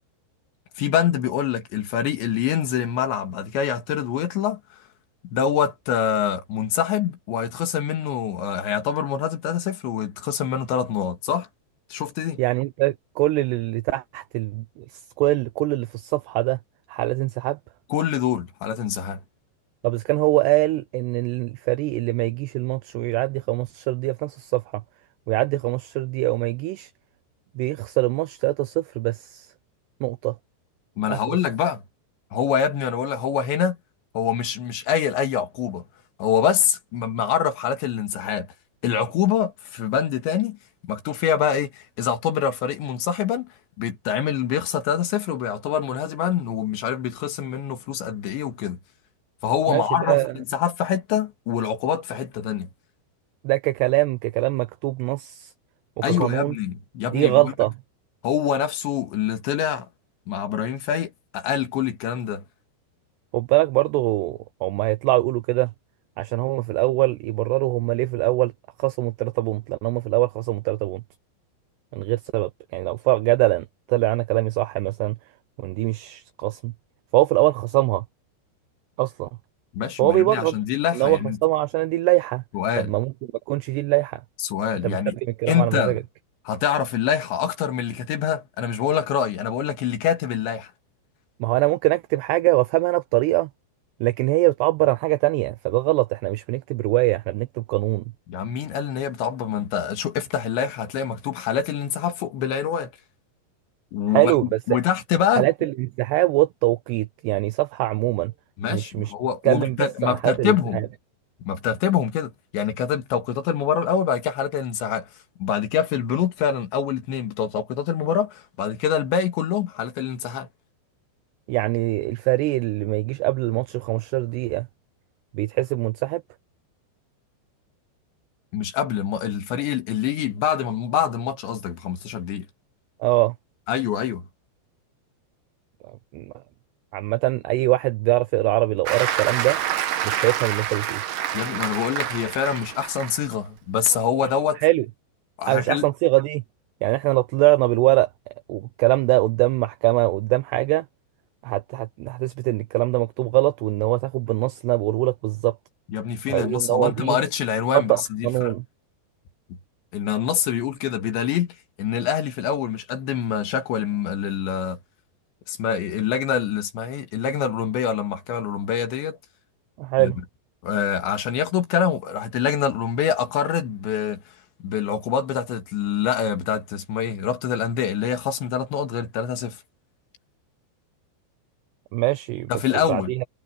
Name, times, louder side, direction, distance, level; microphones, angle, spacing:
voice 1, 0.8-4.6 5.3-11.5 11.9-12.4 17.9-19.2 31.0-31.8 32.3-33.8 34.1-35.8 36.2-38.5 38.8-40.6 40.8-43.5 43.8-48.8 49.4-50.2 50.5-52.7 56.0-57.5 58.2-59.9 60.3-62.4 79.7-81.4 82.5-82.9 84.4-85.1 85.5-86.0 86.5-90.7 98.3-102.9 103.9-104.3 104.7-105.5 108.6-110.9 111.4-115.1 115.4-120.5 128.5-132.5 133.7-134.2 141.3-144.6 145.4-145.8 155.9-158.6 159.9-164.8 165.5-169.2 170.0-170.1 170.6-174.2 174.6-179.6 182.5-183.1, left 9 dB, 75° left, 4.4 m, -25 dB
voice 2, 12.4-14.9 15.2-16.6 16.9-17.6 19.8-24.8 25.3-26.9 27.6-29.5 30.0-30.4 31.1-31.4 49.7-50.3 53.4-55.5 56.2-56.6 57.1-57.7 63.3-65.7 66.2-68.5 68.8-71.0 71.9-75.2 75.6-76.7 77.1-78.0 79.0-79.3 80.0-80.5 80.9-82.4 82.8-83.1 83.5-84.2 84.8-85.0 85.4-86.0 91.4-93.5 94.0-98.0 104.1-104.4 104.7-104.8 105.4-108.3 108.7-109.1 109.4-110.9 121.5-124.7 125.3-126.2 133.0-133.3 136.1-136.3 136.9-139.6 140.0-141.0 144.6-144.9 145.5-146.4 146.8-148.1 148.5-150.9 151.4-155.6 156.3-157.2 157.7-158.6 169.8-170.2 181.9-182.5 182.9-183.3, right 20 dB, 80° right, 2.6 m, -22 dB
Applause, 138.9-143.3 143.8-144.0, right 11 dB, 65° right, 2.3 m, -27 dB
omnidirectional pair, 5.2 m